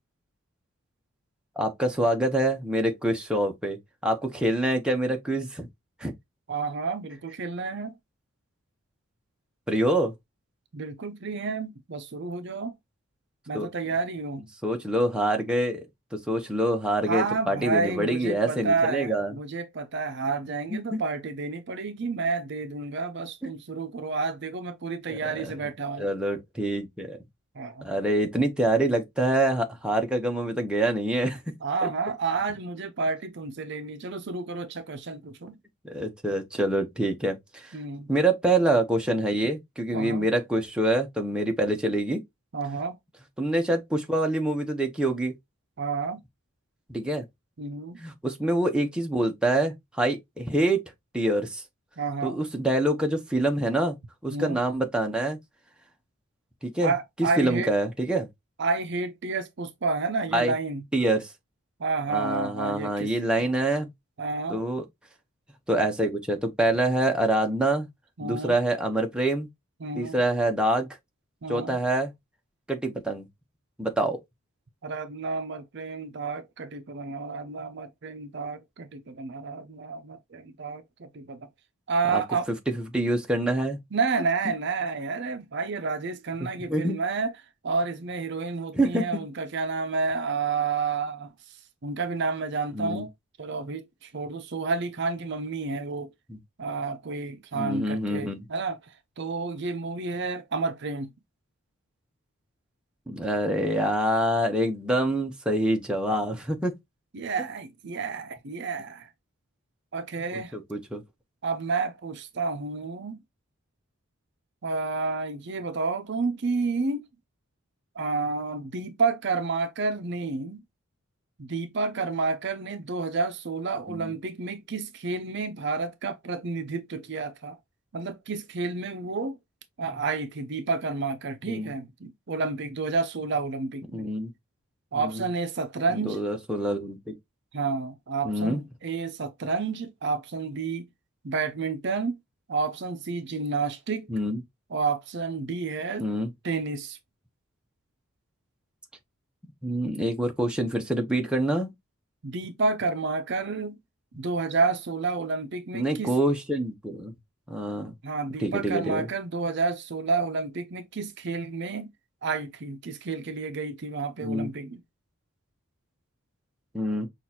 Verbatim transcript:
आपका स्वागत है मेरे क्विज शो पे। आपको खेलना है क्या मेरा क्विज? हाँ हाँ, बिल्कुल खेलना है। फ्री हो? बिल्कुल फ्री है। बस शुरू हो जाओ। मैं तो तो तैयार ही हूँ। सोच लो, हार गए तो सोच लो, हार गए तो हाँ पार्टी देनी भाई, पड़ेगी, मुझे ऐसे पता नहीं है। चलेगा। मुझे पता है हार जाएंगे तो पार्टी देनी पड़ेगी, मैं दे दूंगा। बस तुम शुरू करो। आज देखो मैं पूरी अ, तैयारी से बैठा हूँ। चलो ठीक है। हाँ हाँ। अरे इतनी तैयारी, लगता है हा- हार का गम अभी तक गया नहीं है। हाँ हाँ, आज मुझे पार्टी तुमसे लेनी है। चलो शुरू करो, अच्छा क्वेश्चन पूछो। अच्छा चलो ठीक है। हम्म। मेरा पहला क्वेश्चन है ये, क्योंकि हाँ ये हाँ। मेरा क्विज शो है तो मेरी पहले चलेगी। हाँ हाँ। तुमने शायद पुष्पा वाली मूवी तो देखी होगी। हाँ। ठीक है। हम्म। उसमें वो एक चीज बोलता है, हाई हेट टीयर्स। हाँ तो हाँ। उस डायलॉग का जो फिल्म है ना, उसका हम्म। नाम बताना है। ठीक है, किस आई फिल्म का हेट है? ठीक है। आई हेट टीयर्स पुष्पा है ना ये हाई लाइन? टीयर्स। हाँ हाँ हाँ हाँ हाँ, हाँ ये हाँ, ये किस। लाइन है। हाँ तो तो ऐसा ही कुछ है। तो पहला है आराधना, हाँ। दूसरा है अमर प्रेम, हम्म। तीसरा है दाग, चौथा हाँ। है कटी पतंग। बताओ। आराधना अमर प्रेम दाग कटी पतंग, आराधना अमर प्रेम दाग कटी पतंग, आराधना अमर प्रेम दाग कटी पतंग। आ, आपको आ, फिफ्टी फिफ्टी यूज करना है। नहीं नहीं नहीं यार, भाई ये राजेश खन्ना की फिल्म है। और इसमें हीरोइन होती हैं, उनका क्या नाम है? आ, उनका भी नाम मैं जानता हूँ। हम्म चलो अभी छोड़ दो, सोहा अली खान की मम्मी है वो। आ, कोई हम्म खान हम्म करके है हम्म। ना? तो ये मूवी है अमर प्रेम। अरे यार, एकदम सही जवाब। या या या ओके। पूछो पूछो। अब मैं पूछता हूँ। आ, ये बताओ तुम कि आ, दीपा कर्माकर ने दीपा कर्माकर ने दो हज़ार सोलह हम्म, ओलंपिक में किस खेल में भारत का प्रतिनिधित्व किया था? मतलब किस खेल में वो आ, आई थी दीपा कर्माकर, ठीक हम्म, है? ओलंपिक दो हज़ार सोलह ओलंपिक में। हम्म, ऑप्शन ए हम्म। शतरंज। दो हजार सोलह ओलंपिक। हाँ। ऑप्शन हम्म ए शतरंज, option B badminton, option C gymnastic, हम्म और ऑप्शन डी है हम्म टेनिस। हम्म, एक बार क्वेश्चन फिर से रिपीट करना। दीपा कर्माकर दो हज़ार सोलह ओलंपिक में नहीं, किस क्वेश्चन को। हाँ, हाँ ठीक दीपा है ठीक है ठीक है। कर्माकर दो हज़ार सोलह ओलंपिक में किस खेल में आई थी, किस खेल के लिए गई थी वहां पे हम्म ओलंपिक में? हम्म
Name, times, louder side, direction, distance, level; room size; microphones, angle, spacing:
voice 1, 1.6-3.8 4.0-5.7 6.0-6.1 9.7-10.1 13.5-13.7 14.6-15.9 16.1-19.3 20.9-21.0 23.4-23.5 25.1-25.5 26.0-27.2 27.8-31.4 35.8-37.8 38.1-42.2 43.4-45.3 46.9-47.2 48.0-50.8 51.1-51.6 52.2-54.0 54.2-55.4 56.6-56.9 57.2-58.3 60.3-60.5 60.9-61.3 62.1-63.9 64.5-64.8 65.7-67.9 68.2-69.5 70.0-70.9 71.5-72.1 72.7-73.3 73.8-74.2 82.1-82.2 82.9-83.8 86.7-87.0 88.8-89.1 92.7-93.1 96.3-96.4 97.5-98.4 103.1-106.8 110.5-111.0 123.9-124.1 131.5-131.7 133.9-134.3 134.9-135.1 135.9-137.1 138.2-138.6 144.1-144.4 146.0-146.3 149.6-151.7 155.7-157.1 157.5-157.9 158.4-159.1 164.2-164.5 166.7-167.1, right 1 dB, 5° right, 0.8 m, -26 dB
voice 2, 6.5-7.9 10.7-12.8 13.5-14.4 17.1-26.1 27.6-27.9 31.6-35.6 37.7-38.1 39.9-40.3 42.5-43.0 45.8-46.2 47.6-48.0 52.0-52.4 54.3-54.6 56.8-57.7 58.6-60.8 61.8-63.1 64.2-64.6 68.2-68.5 69.8-70.2 71.4-71.8 74.8-81.5 81.9-82.5 83.9-87.3 87.6-91.3 91.8-93.1 93.4-96.1 96.6-101.1 107.1-109.1 109.9-110.5 111.4-113.2 114.6-117.0 118.0-120.6 121.4-127.6 127.9-129.4 129.8-134.1 134.9-136.2 137.5-140.9 141.2-142.2 142.5-144.1 144.7-146.1 146.4-147.0 152.2-153.8 154.2-156.2 158.0-161.9 162.2-164.8, right 4 dB, 55° right, 0.6 m, -30 dB
6.1 x 2.5 x 2.8 m
head